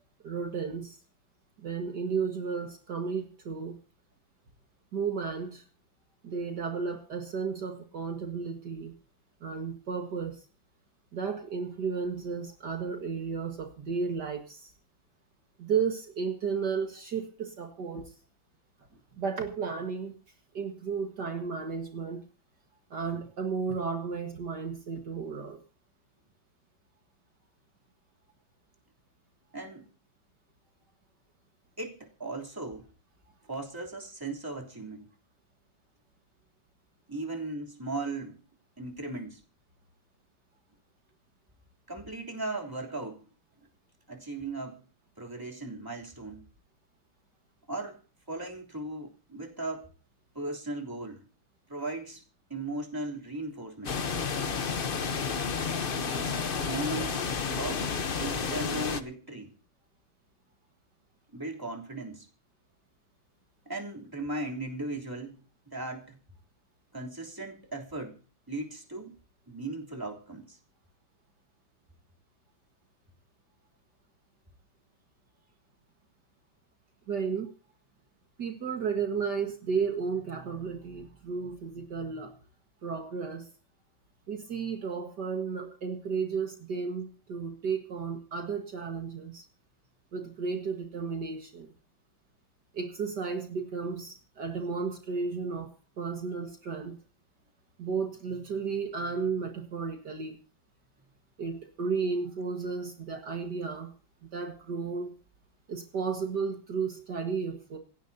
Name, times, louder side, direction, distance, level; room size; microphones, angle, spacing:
voice 1, 0.2-1.0 1.6-3.8 4.9-5.6 6.2-9.0 9.4-10.4 11.1-14.7 15.6-18.1 19.2-20.2 20.5-22.3 22.9-25.6 77.1-77.5 78.4-82.3 82.8-83.5 84.3-89.4 90.1-91.7 92.7-97.0 97.8-100.4 101.4-103.9 104.3-105.1 105.7-107.8, right 5 dB, 60° right, 2.2 m, -33 dB
voice 2, 29.5-29.8 31.8-32.8 33.5-35.1 37.1-38.3 38.8-39.4 41.9-43.2 44.1-44.8 45.2-46.4 47.7-48.0 48.3-49.9 50.3-51.2 51.7-52.2 52.5-54.0 55.9-56.4 56.7-57.3 57.6-57.8 58.2-59.5 61.3-62.3 63.6-66.2 66.9-68.2 68.5-69.2 69.5-70.6, right 2 dB, 10° right, 3.2 m, -37 dB
sound 1, 53.8-59.0, left 5 dB, 45° left, 0.7 m, -31 dB
27.5 x 10.0 x 2.8 m
omnidirectional pair, 2.1 m